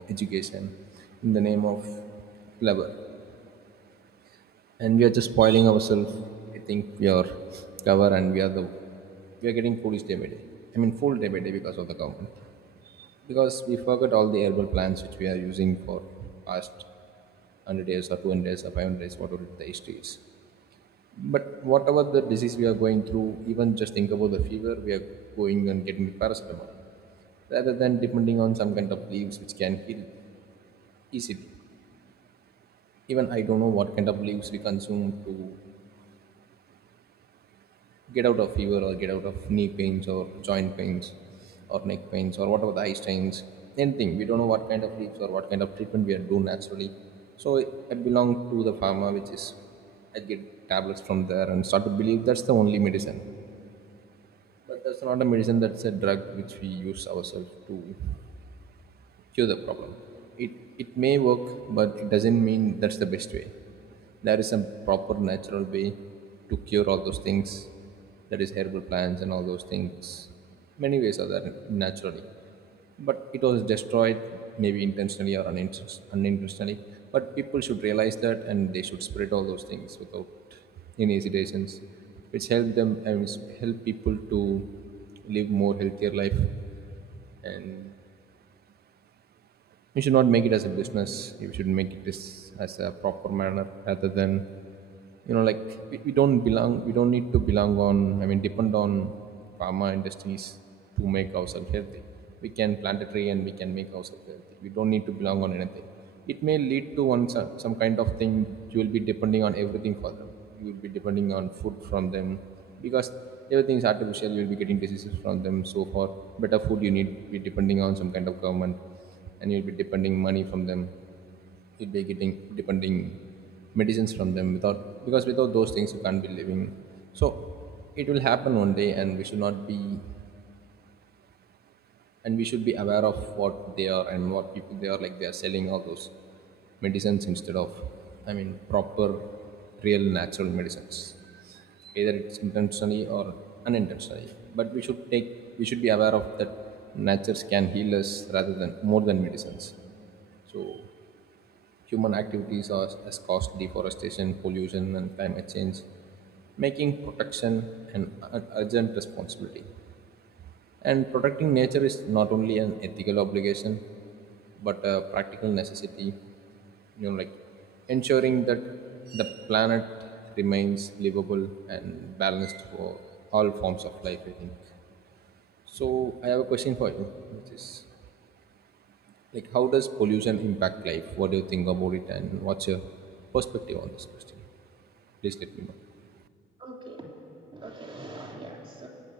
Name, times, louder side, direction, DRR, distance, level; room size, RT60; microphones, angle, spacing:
voice 1, 0.0-1.9 2.6-2.9 4.8-6.2 6.7-8.7 9.4-10.4 10.7-12.3 13.0-16.7 17.7-20.2 21.2-25.0 25.4-26.7 27.5-30.0 31.1-31.4 33.1-35.6 38.1-41.1 41.7-43.4 43.8-46.9 47.4-49.5 50.1-53.2 54.7-58.2 59.3-60.0 60.4-60.5 61.0-61.4 61.7-63.5 64.2-65.9 66.5-67.7 68.3-70.3 70.8-72.2 73.0-74.2 74.6-76.8 77.1-80.2 80.5-80.6 81.0-81.8 82.3-84.6 85.2-86.5 87.4-87.9 89.9-94.4 95.3-95.8 96.0-99.1 99.6-100.6 101.0-101.9 102.4-105.8 106.3-112.4 112.8-113.1 113.5-116.1 116.4-118.8 119.4-120.9 121.8-123.2 123.7-126.7 127.1-127.4 128.0-130.0 132.2-136.1 136.8-137.7 138.3-139.2 139.8-143.4 143.6-145.3 145.6-146.5 146.9-149.7 150.5-150.9 151.9-155.8 156.6-157.7 157.9-159.7 160.8-163.8 164.6-166.1 167.0-167.3 167.9-168.7 169.1-169.8 170.4-173.0 173.3-174.5 175.7-177.8 179.3-182.9 183.3-184.1 185.2-185.7, right 9 dB, 60° right, 13 dB, 0.8 m, -27 dB
voice 2, 186.6-187.1 187.5-188.9, right 2 dB, 30° right, 1 dB, 3.4 m, -42 dB
29.5 x 16.5 x 9.9 m, 2.9 s
cardioid pair, 140°, 18 cm